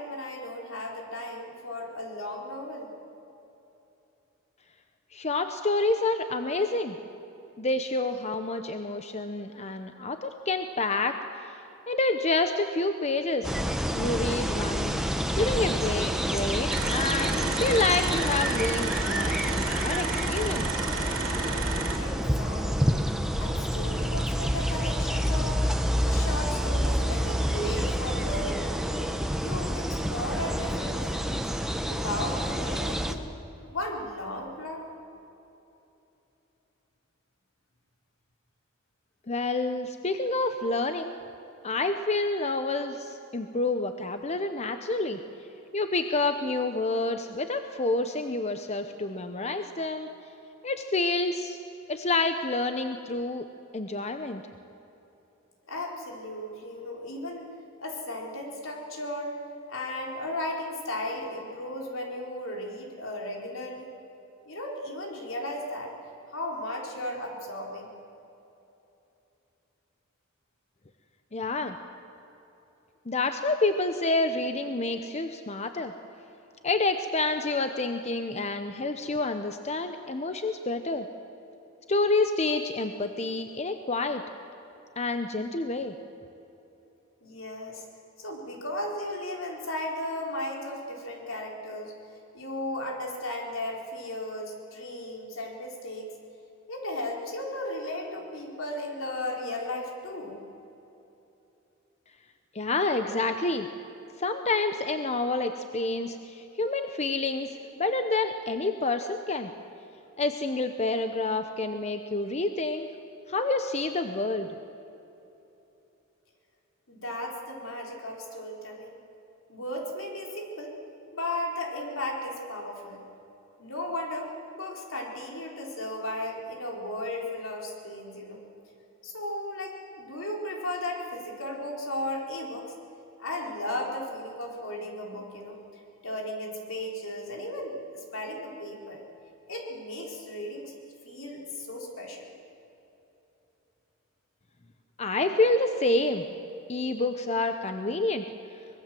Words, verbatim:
when I don't have the time for a long novel. Short stories are amazing. They show how much emotion an author can pack into just a few pages. You read one during a break, break and feel like you have lived an entire experience. Short stories have ways of moving you before a story finishes. Wow, one long plot. Well, speaking of learning, I feel novels improve vocabulary naturally. You pick up new words without forcing yourself to memorize them. It feels it's like learning through enjoyment. Absolutely, you know, even a sentence structure and a writing style improves when you read uh, regularly. You don't even realize that how much you're absorbing. Yeah, that's why people say reading makes you smarter. It expands your thinking and helps you understand emotions better. Stories teach empathy in a quiet and gentle way. Yes, so because you live inside the minds of different characters, you understand their fears, dreams, and mistakes. It helps you to relate to people in the real life too. Yeah, exactly. Sometimes a novel explains human feelings better than any person can. A single paragraph can make you rethink how you see the world. That's the magic of storytelling. Words may be simple, but the impact is powerful. No wonder books continue to survive in a world full of screens, you know. So, like, do you prefer that physical books or ebooks? I love the feeling of holding a book, you know, turning its pages and even smelling the paper. It makes reading feel so special. I feel the same. Ebooks are convenient,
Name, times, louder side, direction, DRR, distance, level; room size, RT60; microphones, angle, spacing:
voice 1, 0.0-2.9 22.0-23.0 23.4-25.6 26.1-28.9 29.4-31.5 31.9-33.3 33.6-34.8 55.7-57.4 57.8-59.4 59.7-63.9 64.5-65.9 66.3-67.9 87.2-87.9 88.2-92.0 92.3-96.2 96.7-100.4 116.9-119.0 119.5-120.8 121.1-123.0 123.6-128.4 129.0-132.7 133.2-135.6 136.0-139.0 139.5-140.7 141.0-142.3, left 1 dB, 80° left, 0 dB, 4.2 m, -35 dB
voice 2, 5.1-7.0 7.6-11.2 11.9-13.5 13.9-15.0 15.3-20.8 39.3-41.1 41.6-45.2 45.7-50.1 50.6-51.6 51.9-53.5 53.7-54.4 71.3-71.8 73.1-75.9 76.6-81.1 81.9-84.2 85.0-85.9 102.5-103.7 104.2-109.5 110.2-112.9 113.3-114.5 145.0-146.2 146.7-148.2, left 2 dB, 35° left, 8 dB, 0.9 m, -28 dB
sound 1, 13.4-33.1, equal, ahead, 1.1 m, -28 dB
sound 2, 16.7-22.0, right 3 dB, 85° right, 3.2 m, -32 dB
24.0 x 21.0 x 7.7 m, 2.9 s
head